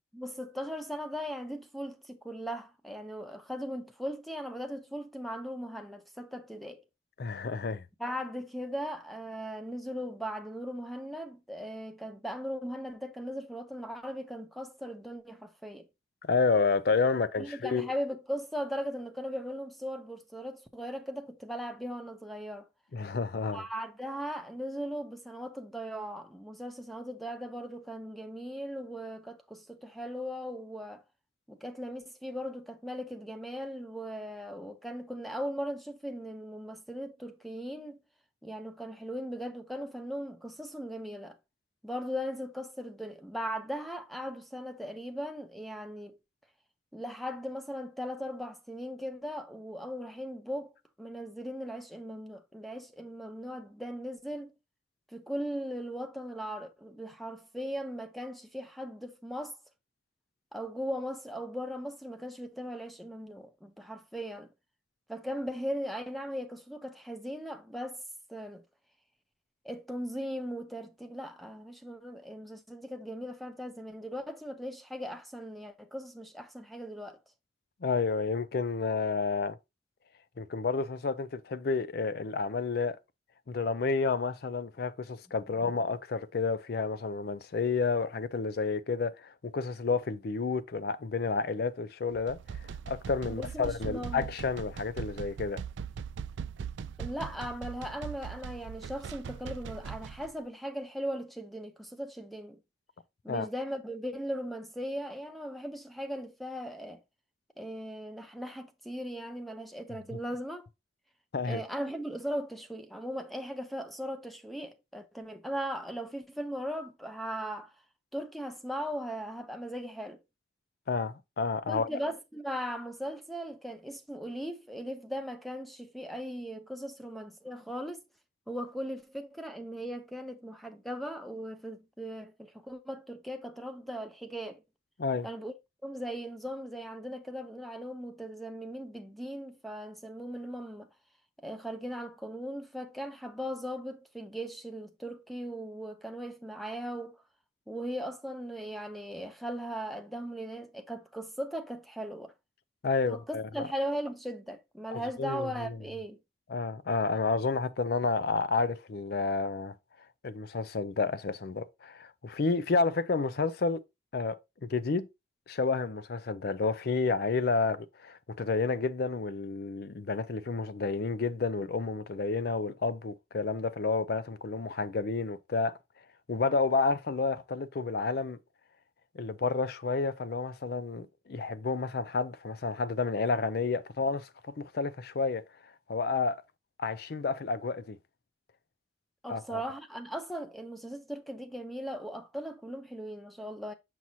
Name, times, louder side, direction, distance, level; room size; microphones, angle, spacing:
voice 1, 0.1-6.8 8.0-15.9 17.4-22.7 23.5-31.0 31.5-38.0 38.4-41.4 41.8-46.2 46.9-50.7 51.0-54.5 55.1-59.6 60.5-64.5 65.1-68.0 68.3-68.6 69.6-77.2 85.6-85.8 93.3-94.3 97.0-102.6 103.2-107.0 107.6-110.7 111.4-117.7 118.1-120.2 121.7-128.0 128.5-134.6 135.2-135.5 135.8-140.9 141.4-147.2 147.7-152.3 153.1-156.2 189.2-193.7, equal, ahead, 0.5 m, -38 dB
voice 2, 7.2-7.8 16.3-17.9 22.9-23.6 77.8-79.5 80.4-83.0 83.5-92.4 92.9-95.6 103.3-103.5 111.3-111.6 120.9-121.9 135.0-135.3 152.8-153.7 154.9-155.8 156.5-159.8 160.2-163.8 164.1-164.4 164.6-165.1 165.5-175.7 176.3-178.4 179.1-184.3 184.6-185.4 185.9-186.4 186.8-188.0 189.3-189.6, left 4 dB, 55° left, 0.4 m, -30 dB
sound 1, 92.1-100.3, right 7 dB, 75° right, 0.3 m, -40 dB
6.0 x 5.8 x 2.6 m
head